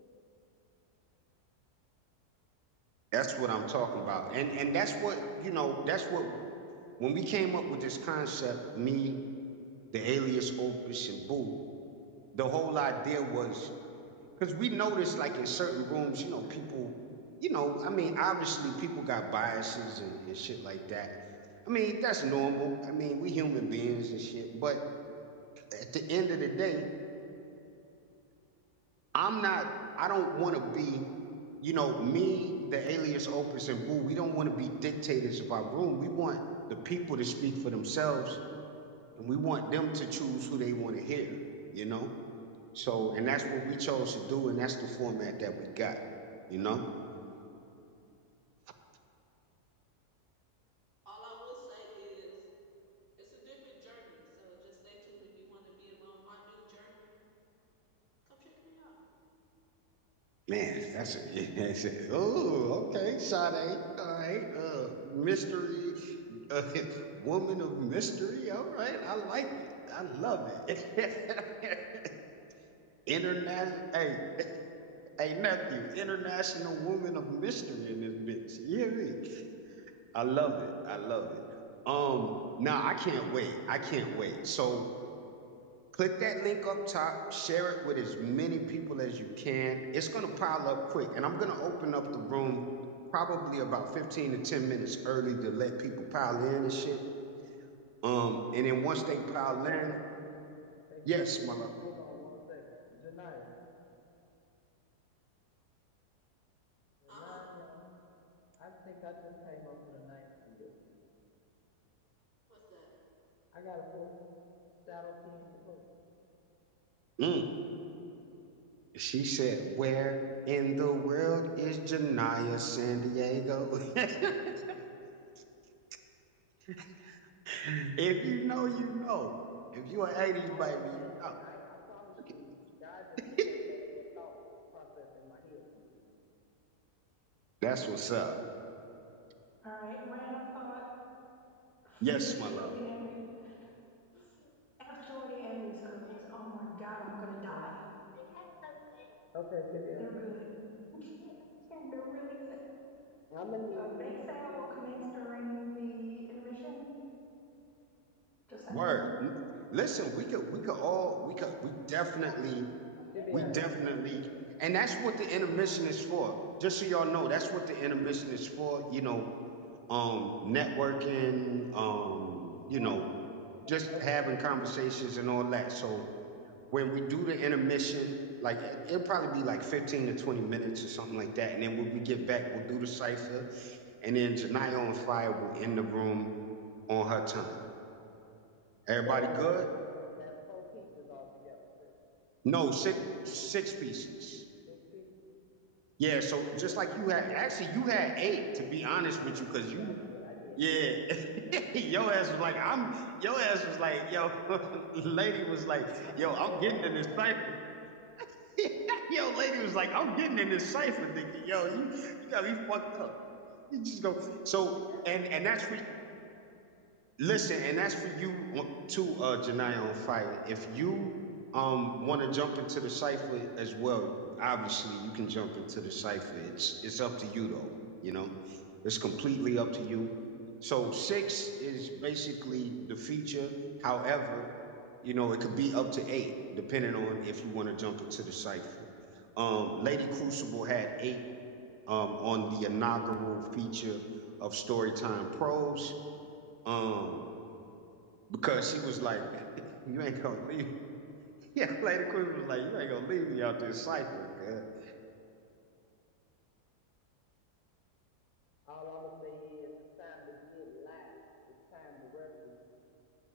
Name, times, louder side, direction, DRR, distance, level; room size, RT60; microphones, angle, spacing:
voice 1, 3.1-6.3 7.0-9.2 9.9-11.5 12.3-13.7 14.4-16.9 17.4-21.1 21.7-24.8 25.7-26.9 29.1-29.7 30.0-31.0 31.6-36.4 36.7-38.4 39.2-41.4 41.7-42.1 42.7-45.9 46.5-46.8 60.5-71.8 73.1-74.5 75.2-79.4 80.1-81.4 81.9-82.3 82.6-84.8 86.0-92.6 93.1-97.0 98.0-99.9 101.1-101.7 117.2-117.5 118.9-120.2 120.5-124.5 126.7-127.2 127.5-129.3 129.7-131.3 133.4-133.5 137.6-138.4 142.0-142.7 158.7-159.3 159.7-162.7 163.3-164.2 164.6-169.2 169.9-173.0 173.7-176.0 176.7-178.2 178.4-186.3 186.9-187.6 188.9-189.6 192.4-193.0 193.2-194.4 196.0-199.9 200.6-201.2 201.5-207.4 208.2-208.3 208.6-213.1 213.7-214.7 215.0-215.8 217.2-221.1 221.5-224.1 224.4-227.7 228.0-228.6 228.8-230.1 230.6-233.5 233.8-234.5 235.0-238.9 239.4-241.2 241.9-244.0 244.4-245.9 246.6-247.2 248.3-249.5 249.8-250.7 251.6-254.9, right 6 dB, 85° right, 8 dB, 1.2 m, -33 dB
voice 2, 51.0-52.4 53.2-57.2 58.3-59.0 107.1-107.4 112.5-112.9, right 1 dB, 35° right, -4 dB, 1.4 m, -53 dB
voice 3, 99.1-99.9 100.9-103.5 107.0-107.8 108.6-110.7 113.5-114.2 114.9-115.9 130.5-133.2 133.5-134.4 134.7-135.9 144.1-144.5 145.6-145.7 146.0-146.2 147.5-147.7 148.2-150.1 151.2-151.3 153.3-155.0 159.7-160.4 161.7-162.4 163.0-163.6 164.2-164.5 165.3-166.1 167.1-167.3 172.5-173.0 173.5-174.4 189.1-189.7 190.2-191.9 194.7-195.1 196.4-196.8 197.1-198.1 199.1-200.9 201.5-202.0 206.0-207.5 209.3-210.1 214.5-216.1 232.5-232.6 258.7-259.7 260.0-261.1 261.5-262.5, left 4 dB, 70° left, 3 dB, 1.1 m, -46 dB
voice 4, 139.6-140.8 141.8-143.7 144.1-144.3 144.8-147.8 150.0-150.5 150.9-151.1 151.7-152.6 153.8-156.9 158.5-159.0, equal, ahead, -6 dB, 2.1 m, -43 dB
7.2 x 5.9 x 7.1 m, 2.8 s
omnidirectional pair, 1.8 m